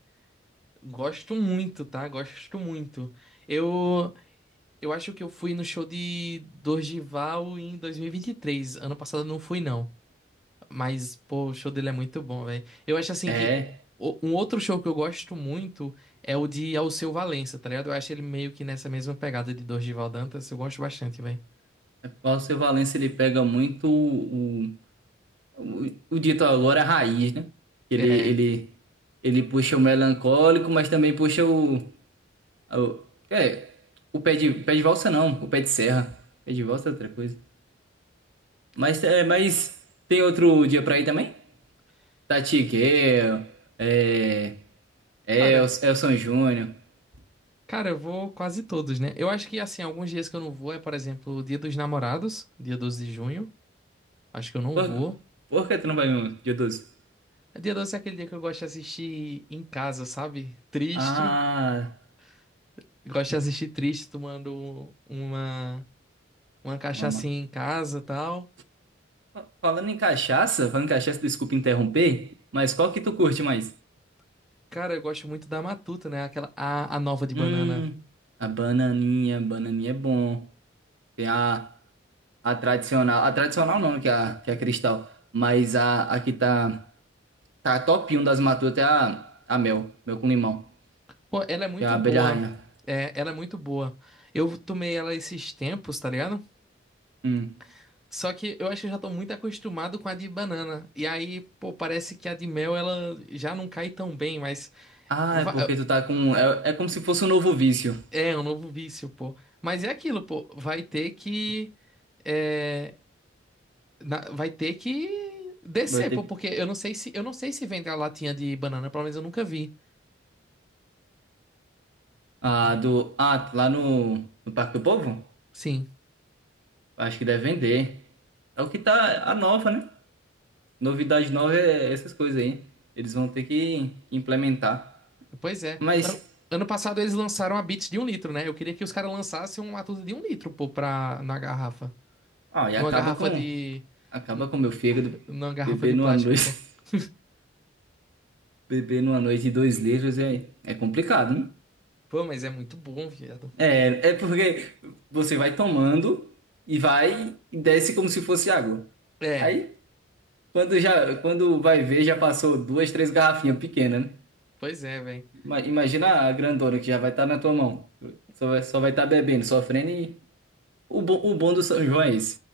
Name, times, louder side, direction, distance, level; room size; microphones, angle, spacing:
voice 1, 0.8-4.2 4.8-9.9 10.7-13.6 14.0-15.9 16.2-21.4 28.0-28.3 45.4-45.7 47.7-53.5 54.3-55.1 57.5-61.4 63.0-65.8 66.6-68.5 74.7-77.9 91.3-92.4 92.9-96.5 98.1-105.0 105.3-105.7 108.1-109.3 109.6-111.7 112.2-113.0 114.0-119.7 125.5-125.9 135.4-136.2 136.5-141.9 142.8-143.8 144.3-144.4 144.9-145.0 145.3-146.5 146.9-147.1 152.1-153.5 159.2-159.5 164.6-165.2, equal, ahead, 1.2 m, -31 dB
voice 2, 13.3-13.7 22.2-24.7 25.6-27.5 27.9-28.6 29.2-31.9 32.7-33.0 33.3-33.7 34.1-36.2 36.5-37.3 38.8-39.7 40.1-41.4 42.3-43.5 43.8-44.6 45.3-46.7 54.8-55.0 55.5-56.8 61.0-61.9 66.9-67.2 69.3-73.7 77.3-77.9 78.4-80.5 81.2-81.7 82.4-86.8 87.6-90.6 91.8-92.5 97.2-97.5 105.1-108.0 115.9-116.0 122.4-125.2 127.0-128.0 128.6-129.9 130.8-132.6 133.0-134.9 135.8-136.1 142.5-143.4 144.1-145.2 145.7-146.5 148.7-151.5 153.6-156.3 156.7-158.8 159.4-159.7 160.5-164.1 165.4-168.1 168.4-170.1 170.9-172.3, right 3 dB, 75° right, 1.2 m, -23 dB
11.0 x 4.5 x 4.5 m
head